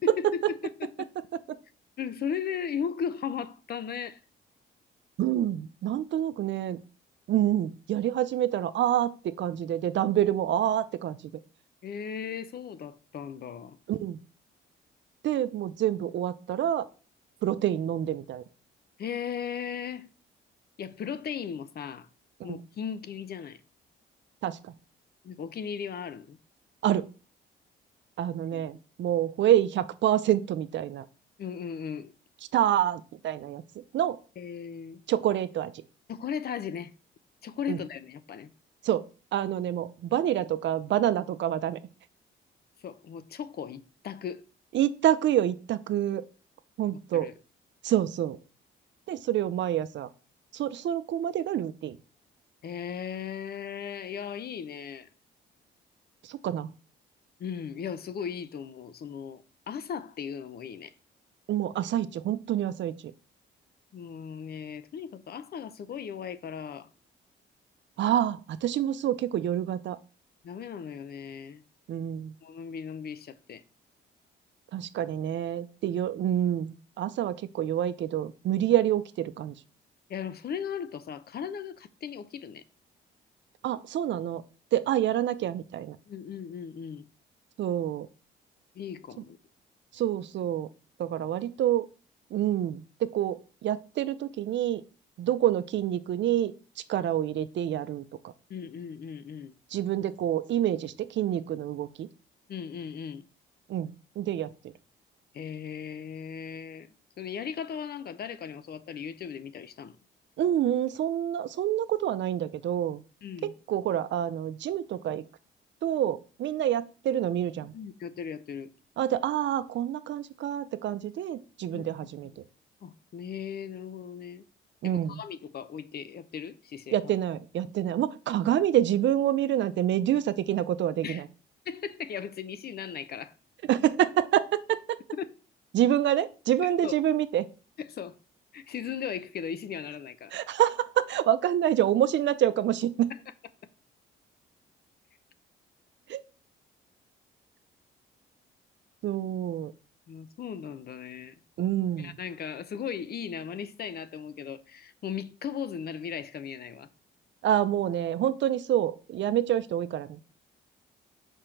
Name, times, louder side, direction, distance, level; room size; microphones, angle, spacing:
voice 1, 0.0-1.1 2.0-4.2 11.8-13.8 19.0-20.1 20.8-22.1 22.4-23.6 25.2-26.4 28.5-28.6 31.4-32.1 34.4-35.0 36.1-36.9 37.4-38.5 42.8-44.4 47.1-47.3 52.6-55.1 57.4-60.9 63.9-66.9 70.4-71.6 72.4-73.6 80.1-82.6 86.1-87.1 88.8-89.4 98.5-99.5 102.5-103.3 105.3-106.9 107.2-110.0 113.2-113.5 117.7-118.7 121.7-121.8 122.2-122.3 122.8-124.4 124.8-127.0 131.0-131.2 131.7-133.3 135.1-135.3 136.6-137.0 137.8-138.1 138.5-140.4 143.1-143.2 150.1-151.4 152.0-156.9, left 7 dB, 50° left, 0.7 m, -37 dB
voice 2, 5.2-6.8 7.3-11.2 13.9-14.2 15.2-16.9 17.4-18.4 22.4-22.6 24.4-24.6 26.8-27.1 28.2-31.0 32.5-33.6 33.9-34.2 35.1-35.7 37.7-37.8 38.8-39.0 39.3-41.8 44.7-46.2 46.8-47.3 47.8-48.4 49.1-50.1 50.5-52.0 56.3-56.7 61.5-62.9 68.0-70.0 71.9-72.3 74.7-79.5 83.6-84.4 84.7-86.0 87.6-88.1 89.9-90.7 91.0-91.9 92.3-94.8 95.2-96.5 96.9-98.0 99.7-102.1 103.7-104.5 110.4-113.0 113.4-115.2 115.8-117.7 119.0-122.3 124.8-125.2 126.9-131.2 133.7-134.8 135.7-137.5 140.3-143.1 146.1-146.2 149.0-149.7 151.6-152.2 157.4-160.2, right 11 dB, 65° right, 0.6 m, -27 dB
5.0 x 4.4 x 5.8 m
cardioid pair, 90°, 20 cm